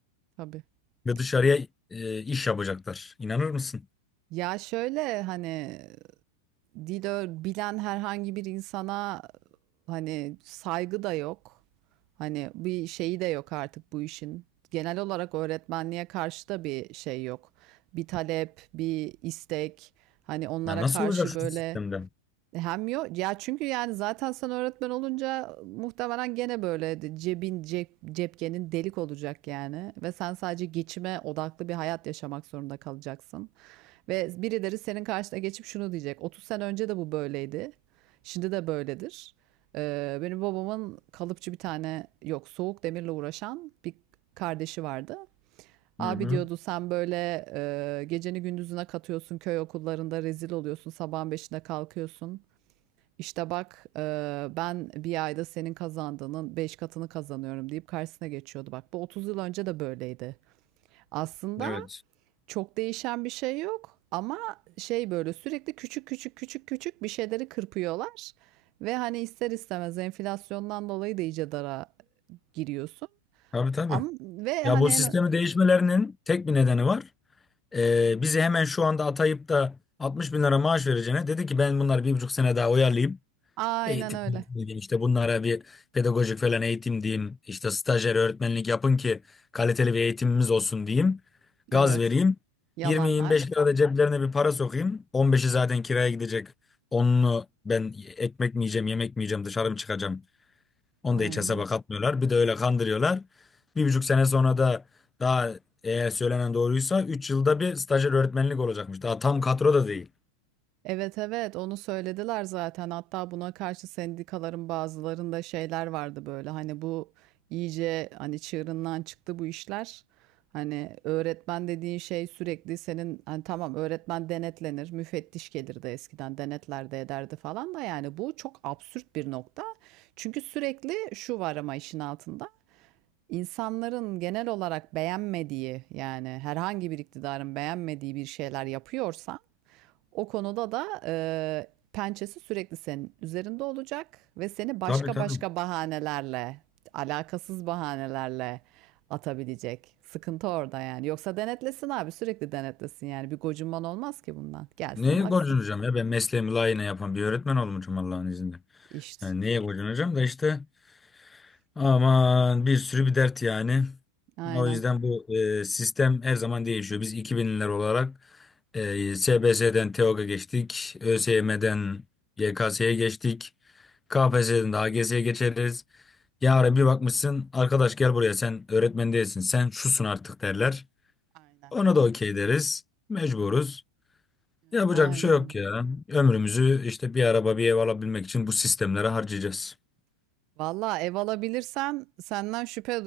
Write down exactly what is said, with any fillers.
Tabii. Ve dışarıya e, iş yapacaklar. İnanır mısın? Ya şöyle hani dil ö- bilen herhangi bir insana hani saygı da yok. Hani bir şeyi de yok artık bu işin. Genel olarak öğretmenliğe karşı da bir şey yok. Bir talep, bir istek. Hani Ya onlara nasıl olacak karşı şu böyle sistemde? hem yok ya, çünkü yani zaten sen öğretmen olunca muhtemelen gene böyle de cebin cep, cepkenin delik olacak yani ve sen sadece geçime odaklı bir hayat yaşamak zorunda kalacaksın. Ve birileri senin karşına geçip şunu diyecek: otuz sene önce de bu böyleydi. Şimdi de böyledir. Ee, benim babamın kalıpçı bir tane, yok, soğuk demirle uğraşan bir kardeşi vardı. Hı Abi hı. diyordu, sen böyle e, geceni gündüzüne katıyorsun, köy okullarında rezil oluyorsun, sabahın beşinde kalkıyorsun. İşte bak, e, ben bir ayda senin kazandığının beş katını kazanıyorum deyip karşısına geçiyordu. Bak, bu otuz yıl önce de böyleydi. Aslında Evet. çok değişen bir şey yok ama şey, böyle sürekli küçük küçük küçük küçük bir şeyleri kırpıyorlar. Ve hani ister istemez enflasyondan dolayı da iyice dara giriyorsun. Tabii tabii. Ama ve Ya bu hani sistemi değişmelerinin tek bir nedeni var. Ee, bizi hemen şu anda atayıp da altmış bin lira maaş vereceğine dedi ki ben bunları bir buçuk sene daha oyalayayım. aynen Eğitim öyle. diyeyim, işte bunlara bir pedagojik falan eğitim diyeyim. İşte stajyer öğretmenlik yapın ki kaliteli bir eğitimimiz olsun diyeyim. Gaz Evet. vereyim. Yalanlar. yirmi yirmi beş lira da ceplerine bir para sokayım. on beşi zaten kiraya gidecek. Onunu ben ekmek mi yiyeceğim, yemek mi yiyeceğim, dışarı mı çıkacağım? Onu da hiç Aynen. hesaba katmıyorlar. Bir de öyle kandırıyorlar. Bir buçuk sene sonra da daha, eğer söylenen doğruysa, üç yılda bir stajyer öğretmenlik olacakmış. Daha tam kadro da değil. Evet, evet, onu söylediler zaten. Hatta buna karşı sendikaların bazılarında şeyler vardı böyle. Hani bu iyice hani çığırından çıktı bu işler. Hani öğretmen dediğin şey sürekli senin, hani tamam, öğretmen denetlenir, müfettiş gelirdi eskiden, denetler de ederdi falan da, yani bu çok absürt bir nokta. Çünkü sürekli şu var ama işin altında. İnsanların genel olarak beğenmediği, yani herhangi bir iktidarın beğenmediği bir şeyler yapıyorsa o konuda da e, pençesi sürekli senin üzerinde olacak ve seni Tabii başka tabii. başka bahanelerle, alakasız bahanelerle atabilecek. Sıkıntı orada yani. Yoksa denetlesin abi, sürekli denetlesin yani. Bir gocunman olmaz ki bundan. Gelsin Neye baksın. gocunacağım ya? Ben mesleğimi layığıyla yapan bir öğretmen olmuşum Allah'ın izniyle. İşte. Yani neye gocunacağım da işte, aman bir sürü bir dert yani. O Aynen. yüzden bu e, sistem her zaman değişiyor. Biz iki binliler olarak e, S B S'den TEOG'a geçtik. ÖSYM'den Y K S'ye geçtik. K P S S'den de A G S'ye geçeriz. Yarın bir bakmışsın, arkadaş gel buraya, sen öğretmen değilsin, sen şusun artık derler. Aynen. Ona da okey deriz. Mecburuz. Yapacak bir şey Aynen. yok ya. Ömrümüzü işte bir araba bir ev alabilmek için bu sistemlere harcayacağız. Valla ev alabilirsen senden şüphe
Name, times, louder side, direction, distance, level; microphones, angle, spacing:
voice 1, 1.1-1.7 1.9-3.8 20.7-21.5 21.7-22.1 46.0-46.4 61.6-62.0 73.5-74.0 74.6-77.1 77.7-83.2 83.9-89.2 89.5-91.2 91.7-92.4 92.8-96.5 96.9-100.2 101.0-103.2 103.8-104.8 105.2-105.6 105.8-110.1 144.9-145.4 155.0-158.6 159.2-160.6 161.2-161.4 161.8-164.0 164.5-168.1 168.7-172.0 172.4-173.5 174.1-175.8 176.4-180.8 181.7-182.8 183.1-183.8 184.7-189.7, left 4 dB, 15° left, 0.4 m, -25 dB
voice 2, 4.3-6.0 6.7-9.2 9.9-11.5 12.2-14.4 14.7-19.9 20.3-21.8 22.5-37.7 38.2-39.3 39.7-43.9 44.4-45.3 45.6-45.7 46.0-52.4 53.2-60.4 60.9-61.9 62.5-68.3 68.8-71.9 72.3-72.9 73.9-75.2 83.6-84.4 91.7-92.0 92.8-93.5 101.1-101.7 110.8-117.1 117.5-120.0 120.5-132.5 133.3-139.4 139.7-139.9 140.1-141.7 141.9-144.1 144.4-146.6 146.9-149.8 150.1-155.3 158.9-159.3 164.4-164.8 181.3-181.7 184.9-185.5 190.6-193.0, right 20 dB, 45° right, 0.7 m, -33 dB
hypercardioid pair, 120°, 0 cm